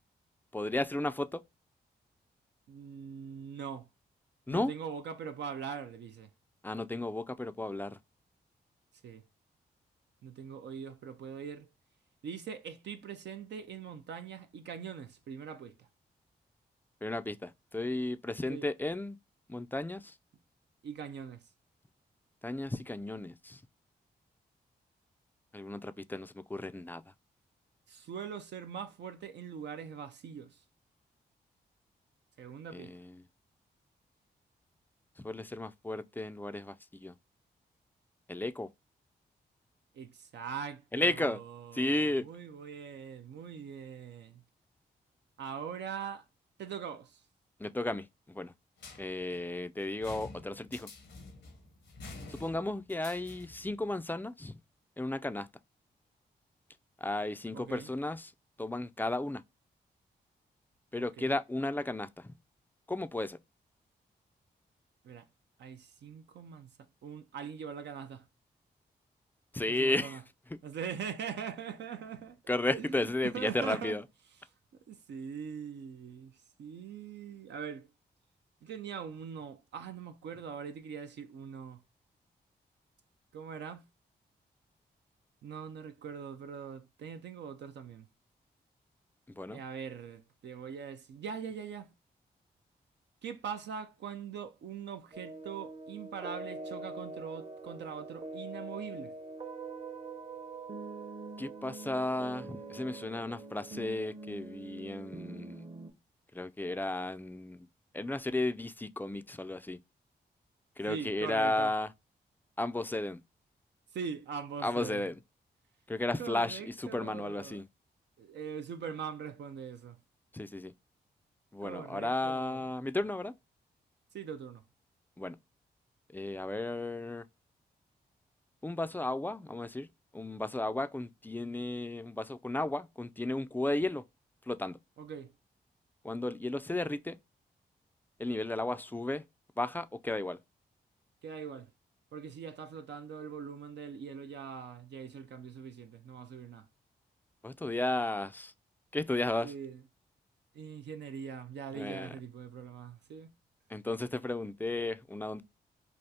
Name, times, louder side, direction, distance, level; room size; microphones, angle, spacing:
voice 1, 0.5-1.4 4.5-4.7 6.6-8.0 17.0-19.2 19.5-20.1 22.4-23.6 25.5-27.0 32.7-33.2 35.2-37.1 38.3-38.7 40.9-41.4 41.7-42.3 47.6-48.1 48.3-48.5 49.0-50.9 52.3-54.6 55.0-55.5 57.0-58.3 58.6-59.4 60.9-62.3 62.9-63.4 69.5-70.2 72.5-74.0 89.4-89.6 101.4-105.7 106.3-107.7 107.9-109.8 110.8-111.9 112.6-113.2 114.6-115.2 115.9-117.6 120.3-120.7 121.5-123.3 125.2-125.4 126.1-127.2 128.6-129.9 130.1-134.0 134.5-134.8 136.0-137.2 138.2-139.2 139.6-140.4 147.4-148.5 148.9-149.5 151.7-152.1 153.7-155.4, left 2 dB, 10° left, 0.3 m, -34 dB
voice 2, 2.7-3.9 4.5-6.3 9.0-9.2 10.2-11.7 12.2-15.9 18.5-18.7 20.8-21.4 27.9-30.6 32.4-32.9 40.0-44.4 45.4-46.2 46.6-47.2 57.5-57.9 61.0-61.3 65.0-65.3 65.6-66.7 67.0-68.2 69.7-70.2 70.6-72.4 72.7-74.0 74.9-76.3 76.6-77.9 78.6-81.8 83.3-83.8 85.4-88.1 89.5-91.9 93.2-99.1 110.9-111.7 113.9-115.1 116.2-117.6 118.2-120.0 121.6-122.6 124.1-124.6 135.0-135.3 141.2-141.7 142.1-146.7 149.4-149.8 150.5-153.3, right 7 dB, 70° right, 0.4 m, -42 dB
sound 1, 48.8-53.8, left 3 dB, 85° left, 0.9 m, -49 dB
sound 2, 95.1-105.9, right 3 dB, 35° right, 0.7 m, -44 dB
3.3 x 2.4 x 2.7 m
supercardioid pair, 45°, 19 cm